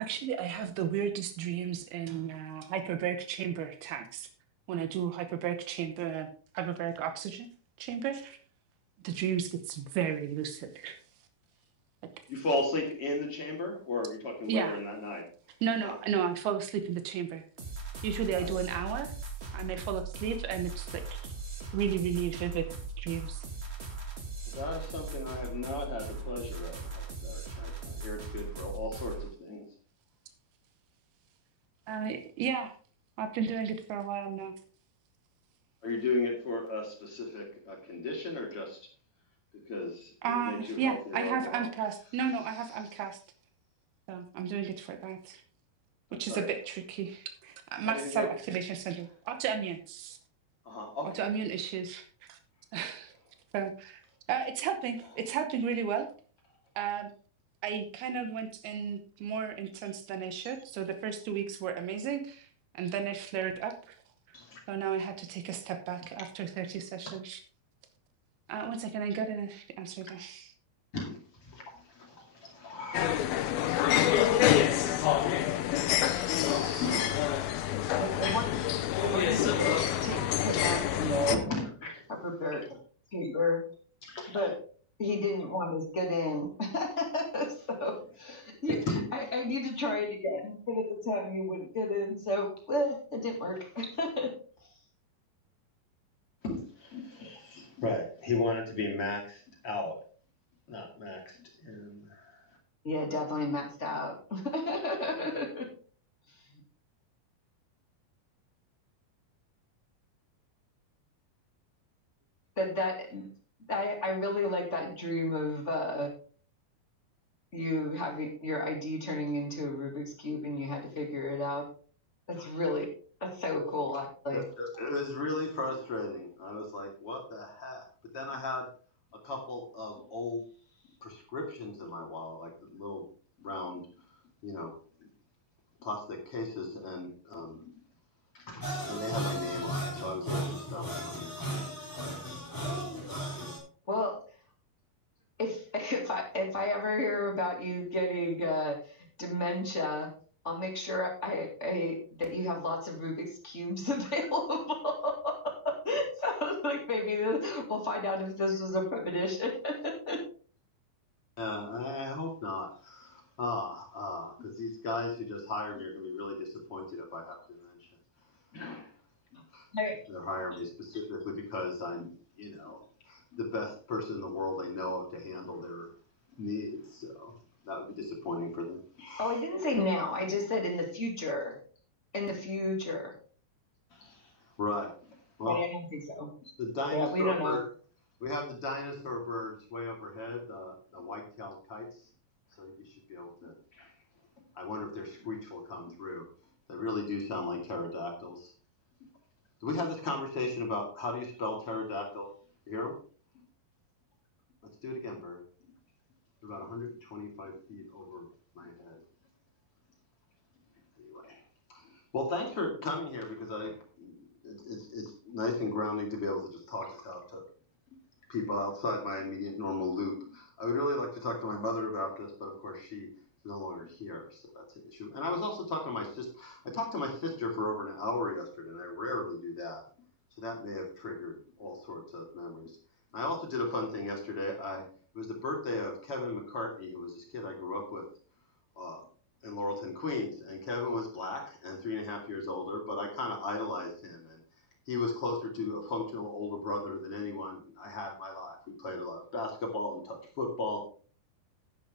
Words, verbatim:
Actually, I have the weirdest dreams in uh, hyperbaric chamber tanks. When I do hyperbaric chamber, hyperbaric oxygen chamber, the dreams gets very lucid. Like, You fall asleep in the chamber, or are you talking Yeah. later in that night? no, no, no, I fall asleep in the chamber. Usually I do an hour and I fall asleep and it's like really, really vivid dreams. That's something I have not had the pleasure of. I hear it's good for all sorts of things. Uh, yeah, I've been doing it for a while now. Are you doing it for a specific uh, condition or just because it Uh, makes you yeah, healthy I have overall? AMCAST. No, no, I have AMCAST. So I'm doing it for that, which is a Right. bit tricky. Uh, mast cell activation syndrome, autoimmune, Uh-huh. Okay. autoimmune issues. So uh, it's helping. It's helping really well. Um, I kind of went in more intense than I should. So the first two weeks were amazing, and then I flared up. So now I had to take a step back after thirty sessions. Uh, one second, I gotta answer that. Hyperbaric chamber, but he didn't want us to get in. So you, I, I need to try it again, but at the time you wouldn't get in, so well, it didn't work. Right, he wanted to be maxed out, not maxed in. Yeah, definitely maxed out. But that, I, I really like that dream of uh, you having your I D turning into a Rubik's Cube and you had to figure it out. That's really, that's so cool, actually. It was really frustrating. I was like, what the heck? But then I had a couple of old prescriptions in my wallet, like the little round, you know, plastic cases, and um, and they had my name on it, so I was able to spell it. Well, if if I if I ever hear about you getting uh, dementia, I'll make sure I, I that you have lots of Rubik's Cubes available. So like maybe this, we'll find out if this was a premonition. Uh, I hope not. Ah, ah, because these guys who just hired me are going to be really disappointed if I have dementia. Right. They're hiring me specifically because I'm, you know, the best person in the world they know of to handle their needs. So that would be disappointing for them. Oh, I didn't say now. I just said in the future. In the future. Right. Well, I don't think so. The dinosaur yeah, we don't know. bird. We have the dinosaur birds way overhead, uh, the white-tailed kites. So you should be able to. I wonder if their screech will come through. They really do sound like pterodactyls. Do we have this conversation about how do you spell pterodactyl here? Let's do it again, Bird. About one hundred twenty-five feet over my head. Anyway. Well, thanks for coming here because I, it's, it's, it's nice and grounding to be able to just talk stuff to people outside my immediate normal loop. I would really like to talk to my mother about this, but of course she is no longer here, so that's an issue. And I was also talking to my sister. I talked to my sister for over an hour yesterday, and I rarely do that. So that may have triggered all sorts of memories. I also did a fun thing yesterday. I, it was the birthday of Kevin McCartney, who was this kid I grew up with uh, in Laurelton, Queens. And Kevin was black and three and a half years older, but I kind of idolized him. And he was closer to a functional older brother than anyone I had in my life. We played a lot of basketball and touched football.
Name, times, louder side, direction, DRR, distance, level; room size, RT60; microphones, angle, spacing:
voice 1, 0.0-4.3 4.7-6.3 6.5-7.5 7.8-8.4 9.0-11.0 14.5-14.8 15.6-17.4 18.0-19.1 19.5-21.3 21.7-22.7 23.0-23.5 31.9-32.7 33.2-34.6 40.2-43.2 44.1-45.4 46.1-50.2 51.1-52.4 52.7-53.1 53.5-54.0 54.3-56.1 56.8-57.1 57.6-62.5 62.7-64.0 64.3-64.4 64.7-67.4 68.5-70.5, right 8 dB, 90° right, 8 dB, 3.0 m, -34 dB
voice 2, 12.3-15.2 15.8-16.0 18.3-18.5 24.5-29.6 35.8-38.8 39.7-41.7 46.1-46.5 47.8-48.3 50.6-51.2 64.3-64.6 70.9-73.6 75.4-77.1 78.2-78.4 81.3-82.0 82.5-82.6 84.0-84.5 87.8-87.9 88.9-89.3 96.4-100.0 100.7-102.4 122.4-122.5 123.5-123.6 124.3-127.9 128.1-128.7 129.2-130.4 131.0-133.0 133.4-133.8 134.4-134.7 135.8-137.7 138.3-141.4 161.4-167.9 168.5-168.9 169.5-169.7 170.1-172.1 172.4-172.8 173.0-175.9 176.4-177.3 177.6-179.5 183.9-184.3 184.6-185.6 186.6-187.6 188.2-191.8 192.6-193.9 194.5-196.2 196.7-198.5 199.6-202.3 202.7-202.9 204.8-205.4 206.4-208.3 208.6-209.0 211.0-211.4 211.7-217.4 218.3-223.1 223.4-229.8 230.4-232.8 233.1-234.8 235.1-238.0 238.8-239.0 239.4-244.4 244.9-250.8, left 2 dB, 40° left, 1 dB, 2.9 m, -36 dB
sound 1, 17.6-29.3, right 3 dB, 55° right, 0.7 m, -39 dB
sound 2, 72.9-81.4, left 12 dB, 80° left, 2.5 m, -27 dB
voice 3, 78.0-78.4 79.0-81.4 82.2-82.6 83.1-83.6 84.3-84.5 85.0-87.5 87.8-87.9 88.2-88.8 89.1-94.3 102.8-105.7 112.6-113.3 113.7-116.1 117.5-121.6 122.3-122.8 123.2-124.4 143.9-144.2 145.4-148.8 149.2-150.1 150.4-155.3 155.6-160.2 169.7-169.9 179.2-181.6 182.1-183.1 185.5-186.3 186.9-187.6, left 2 dB, 25° left, 1 dB, 2.0 m, -32 dB
sound 3, 138.6-143.6, right 1 dB, 5° left, 3.8 m, -36 dB
10.5 x 10.5 x 3.5 m, 0.40 s
omnidirectional pair, 4.3 m